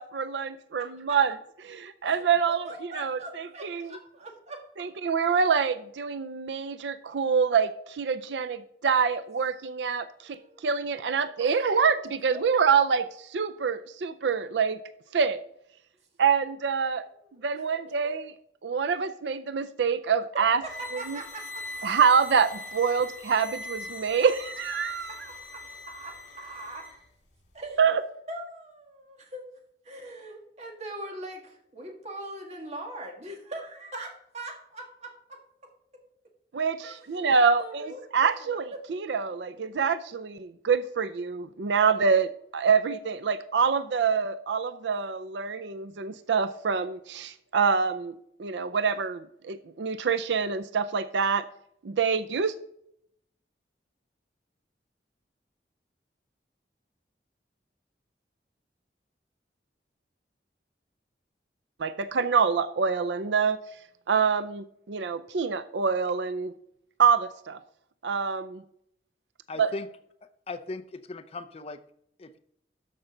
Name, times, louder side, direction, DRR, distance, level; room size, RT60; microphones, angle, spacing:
voice 1, 0.0-1.3 1.6-2.7 2.9-3.9 4.8-14.8 15.1-15.4 16.2-17.0 17.4-18.3 18.6-20.6 20.9-21.2 21.8-25.2 27.8-28.0 36.5-48.1 48.4-51.4 51.8-52.5 61.8-63.6 64.1-66.5 67.0-67.6 68.0-68.6 69.6-69.7, right 6 dB, 85° right, 12 dB, 0.5 m, -26 dB
voice 2, 0.8-1.2 2.0-2.2 2.6-4.6 10.2-10.7 11.4-11.8 12.3-12.4 17.4-18.1 20.6-21.6 25.1-26.9 27.5-27.8 28.3-29.5 29.8-35.4 36.8-38.8, right 1 dB, 40° right, 2 dB, 1.9 m, -42 dB
sound 1, 20.6-27.0, left 2 dB, 80° left, 2.1 m, -41 dB
voice 3, 69.5-69.9 70.5-71.8 72.2-72.4, left 3 dB, 35° left, 10 dB, 0.5 m, -38 dB
13.0 x 5.5 x 3.8 m, 0.72 s
head